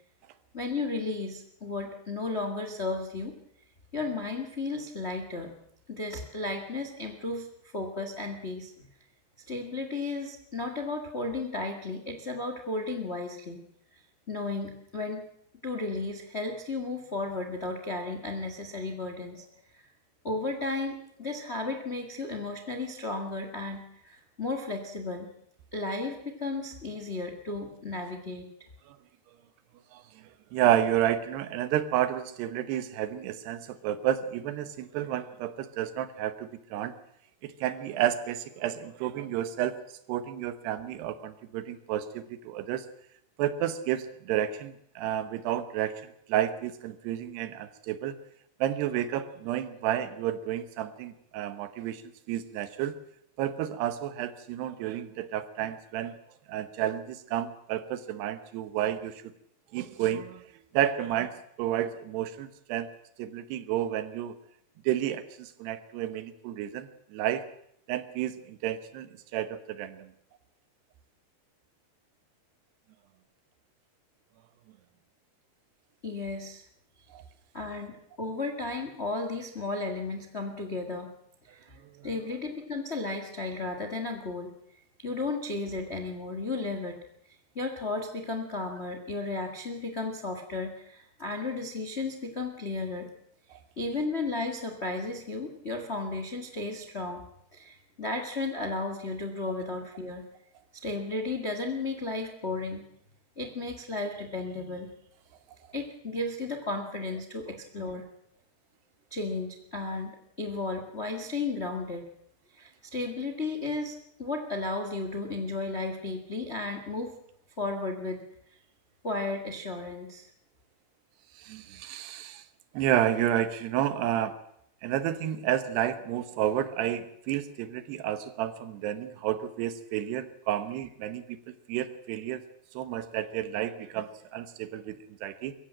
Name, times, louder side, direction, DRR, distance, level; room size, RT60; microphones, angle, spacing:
voice 1, 0.5-3.3 3.9-5.5 5.9-7.5 7.7-8.7 9.5-13.7 14.3-15.2 15.6-19.5 19.7-19.8 20.2-25.3 25.7-28.5 76.0-76.6 77.5-81.1 81.5-81.7 82.0-84.5 85.0-87.0 87.5-93.1 93.8-97.2 97.5-100.2 100.8-102.8 103.4-104.9 105.7-108.0 109.1-112.0 112.5-117.2 117.6-118.2 119.0-120.3, left 3 dB, 50° left, 5 dB, 0.7 m, -34 dB
voice 2, 30.5-36.9 37.4-39.8 40.1-42.9 43.4-46.0 46.3-48.1 48.6-52.0 52.3-52.9 53.4-56.1 56.5-59.3 59.7-60.4 60.7-61.3 61.6-62.9 63.2-64.4 64.9-67.4 67.9-70.1 77.1-77.2 82.0-82.1 93.5-93.6 107.8-107.9 121.4-122.4 122.7-124.4 124.8-131.4 131.7-132.4 132.7-135.5, right 11 dB, 90° right, 12 dB, 3.3 m, -31 dB
22.5 x 15.5 x 7.6 m, 0.74 s
omnidirectional pair, 4.6 m